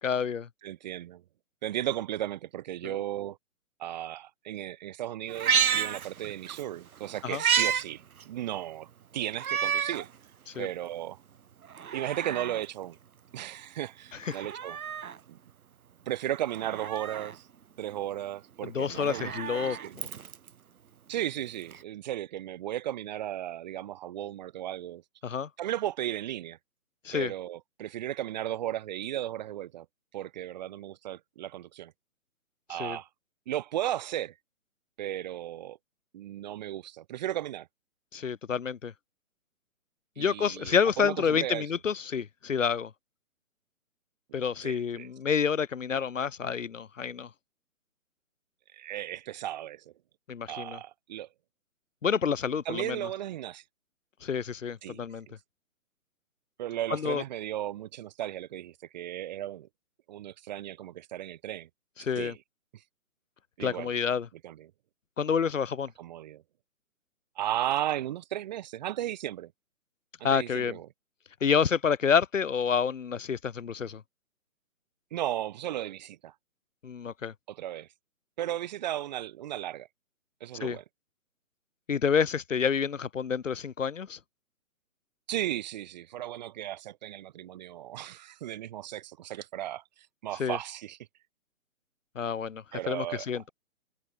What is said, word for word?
cada día. Te entiendo. Te entiendo completamente, porque Sí. yo, ah, en e en Estados Unidos vivo en la parte de Missouri, cosa que Ajá, sí o sí, no tienes que conducir, sí. pero imagínate que no lo he hecho aún. No lo he hecho aún. Prefiero caminar dos horas, tres horas, porque Dos no me horas es gusta conducir. loco. Sí, sí, sí, en serio, que me voy a caminar a, digamos, a Walmart o algo. Ajá, También lo puedo pedir en línea, sí. pero prefiero ir a caminar dos horas de ida, dos horas de vuelta, porque de verdad no me gusta la conducción. Sí, Ah, lo puedo hacer, pero no me gusta. Prefiero caminar. sí, totalmente. Yo cos Y si algo está conforme dentro de acostumbré veinte a eso. minutos, sí, sí la hago. Pero Sí, si sí, sí. media hora de caminar o más, ahí no, ahí no, E es pesado a veces. me imagino. Ah, lo Bueno, por la salud, por lo También lo menos. bueno es gimnasio. Sí, sí, sí, Sí, sí, totalmente. sí. Pero lo de los trenes Cuando me dio mucha nostalgia lo que dijiste, que era un uno extraña como que estar en el tren. sí, Sí, la igual, comodidad. yo también, ¿Cuándo vuelves a la Japón? comodidad. Ah, en unos tres meses, antes de diciembre, antes de Ah, qué diciembre bien. voy. ¿Y ya va a ser para quedarte o aún así estás en proceso? No, solo de visita, Mm, okey. otra vez. Pero visita una una larga, eso es lo Sí. bueno. ¿Y te ves, este, ya viviendo en Japón dentro de cinco años? Sí, sí, sí, fuera bueno que acepten el matrimonio del mismo sexo, cosa que fuera más Sí. fácil, Ah, bueno, esperemos pero que sí, ento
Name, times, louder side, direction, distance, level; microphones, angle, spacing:
voice 1, 0.0-0.5 2.8-2.9 7.2-7.4 10.5-10.7 14.3-14.4 18.6-20.1 25.2-25.5 27.0-27.3 32.7-33.0 38.1-38.9 40.2-42.9 44.3-47.3 50.3-50.8 52.0-53.0 54.2-55.3 56.9-57.2 62.0-62.3 63.6-64.3 65.2-65.9 70.2-70.8 71.4-74.0 76.8-77.3 80.6-80.8 81.9-84.2 90.4-90.6 92.2-93.5, left 6 dB, 60° left, 3.6 m, -28 dB
voice 2, 0.6-1.2 1.6-3.4 3.8-8.9 9.1-10.1 10.6-11.2 11.9-13.0 13.3-14.8 15.3-15.4 16.0-17.5 17.8-20.0 21.1-25.0 25.6-26.6 27.1-29.8 30.1-31.9 32.7-33.1 33.5-34.3 35.0-35.8 36.1-37.7 40.2-41.7 44.6-45.1 48.7-49.8 50.5-51.3 52.6-53.6 54.8-55.3 56.6-59.7 60.1-61.7 62.2-62.4 62.7-62.8 63.6-63.9 64.4-64.7 66.0-66.4 67.3-69.5 70.2-70.9 75.1-76.3 77.5-77.9 78.4-79.9 80.4-80.8 85.3-89.8 90.2-91.0 92.7-93.5, right 12 dB, 30° right, 6.9 m, -35 dB
Meow, 5.3-6.6 7.0-7.8 8.2-8.3 9.4-10.1 10.6-10.7 11.6-12.6 14.2-15.2 16.5-17.4 18.8-20.5 21.7-21.8, right 8 dB, 85° right, 1.1 m, -30 dB
hypercardioid pair, 165°, 42 cm